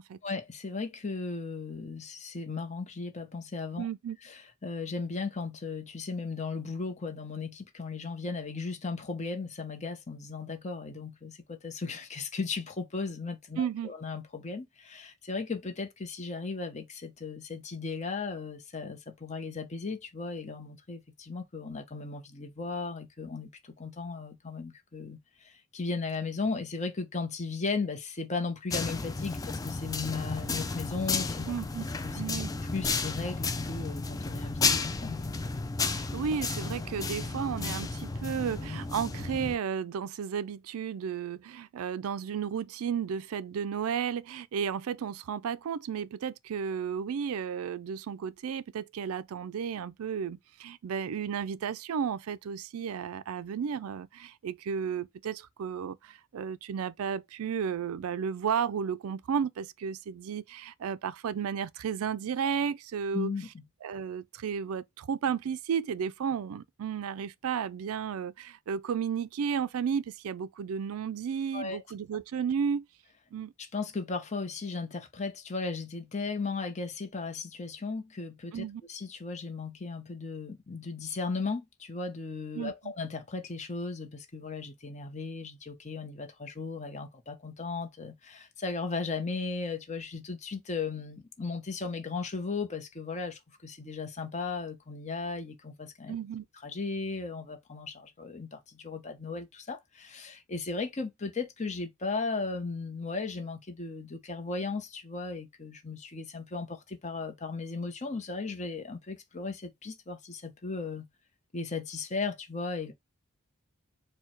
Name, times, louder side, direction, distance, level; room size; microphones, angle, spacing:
voice 1, 0.2-3.9 4.2-31.5 32.0-32.2 32.7-35.2 63.1-63.6 71.5-71.8 73.6-96.1 96.6-111.1 111.5-112.9, left 4 dB, 30° left, 0.8 m, -36 dB
voice 2, 3.8-4.2 13.6-13.9 31.5-31.9 32.2-32.5 35.9-63.3 63.8-72.9 73.3-73.5 78.5-78.8 82.5-82.9 96.1-96.4, right 7 dB, 75° right, 0.4 m, -33 dB
sound 1, 28.7-39.6, left 4 dB, 15° left, 0.3 m, -32 dB
4.6 x 2.2 x 4.4 m
head